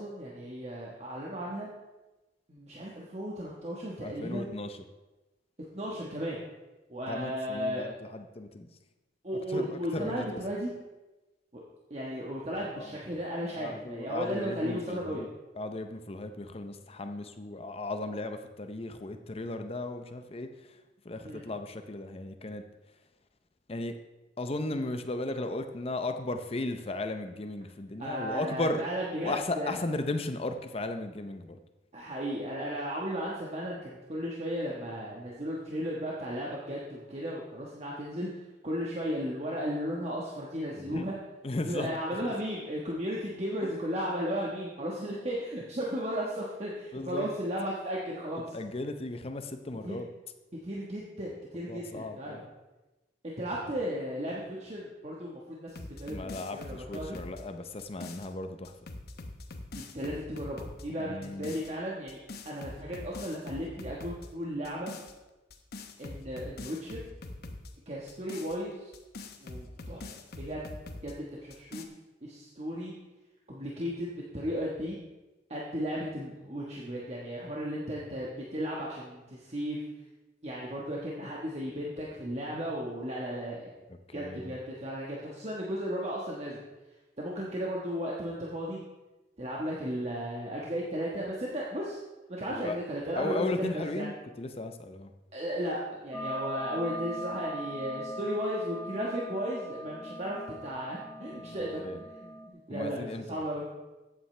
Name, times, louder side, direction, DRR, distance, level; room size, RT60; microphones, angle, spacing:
voice 1, 0.0-1.7 2.5-4.5 5.7-6.4 6.9-7.9 9.2-10.7 11.5-11.6 11.9-15.2 21.2-21.4 28.0-29.8 31.9-38.3 38.6-41.1 41.7-48.5 49.8-50.0 50.6-52.4 53.2-57.2 59.7-62.2 62.4-64.9 66.0-67.0 67.9-68.9 69.4-70.0 70.3-70.6 71.0-71.9 72.2-72.9 73.5-75.0 75.5-79.8 80.4-83.7 84.1-86.6 87.2-88.8 89.4-92.0 92.3-94.1 95.3-101.8 102.2-103.6, equal, 35° right, -4 dB, 1.4 m, -35 dB
voice 2, 4.0-4.8 7.1-8.7 9.5-10.4 12.6-13.0 13.5-15.3 15.5-20.8 21.0-22.6 23.7-24.0 24.4-28.8 29.2-31.6 40.8-41.1 41.4-42.3 43.6-43.8 46.9-47.3 48.5-50.1 51.7-52.5 56.1-58.7 61.0-61.5 83.9-84.5 92.5-92.7 93.2-95.1 101.3-102.0 102.7-103.4, left 2 dB, 35° left, 7 dB, 0.6 m, -36 dB
sound 1, 55.7-58.3 58.6-60.9 61.2-61.7 62.1-64.3 64.6-65.1 65.5-67.7 68.1-71.1 71.5-71.8, left 2 dB, 55° left, 0.9 m, -44 dB
sound 2, 96.1-102.5, equal, 5° left, 1.2 m, -40 dB
14.5 x 8.6 x 3.3 m, 1.1 s
head